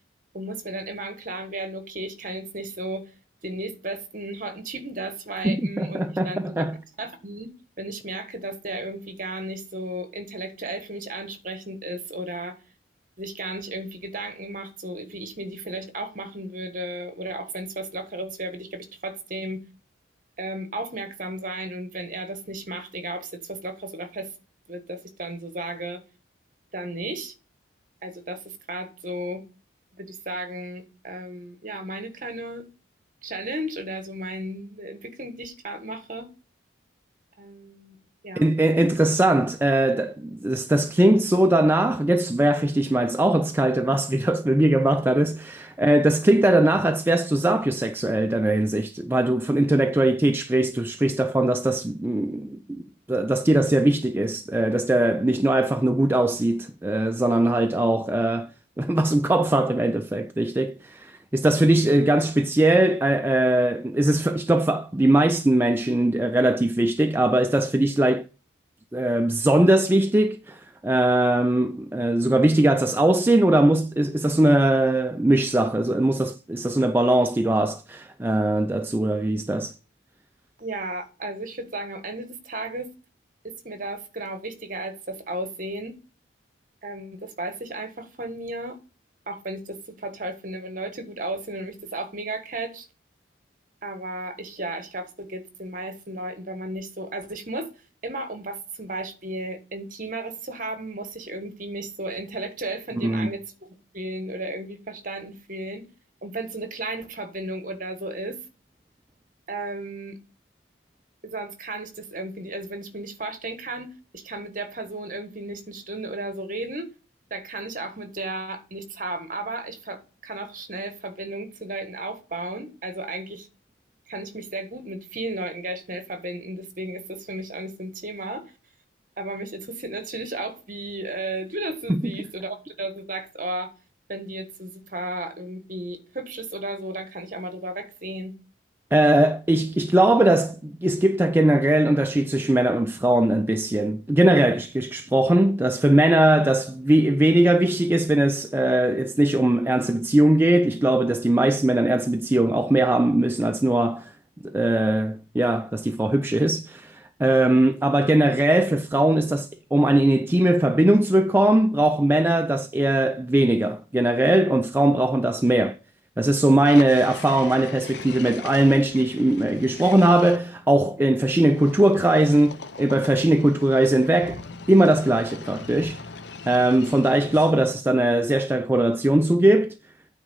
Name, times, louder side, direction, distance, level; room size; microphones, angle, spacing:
voice 1, 0.3-3.0 3.4-6.7 7.0-7.5 7.8-12.6 13.2-19.6 20.4-24.3 24.7-26.0 26.7-27.3 28.0-29.4 30.0-32.6 33.2-36.3 37.4-38.0 38.2-38.5 80.6-82.9 83.4-86.0 86.8-88.8 89.3-92.9 93.8-97.7 98.0-105.8 106.2-108.4 109.5-110.2 111.2-116.9 117.3-123.5 124.1-128.5 129.2-133.7 134.1-138.3, right 1 dB, 45° right, 1.4 m, -34 dB
voice 2, 5.4-6.8 38.4-52.8 53.1-58.5 58.8-68.3 68.9-70.6 70.8-79.7 103.0-103.3 131.9-132.0 138.9-154.1 154.4-165.8 166.2-176.0 176.5-179.7, right 1 dB, 10° right, 0.3 m, -20 dB
sound 1, 166.6-170.4 171.4-177.7, left 4 dB, 65° left, 0.7 m, -40 dB
9.1 x 3.6 x 6.9 m
head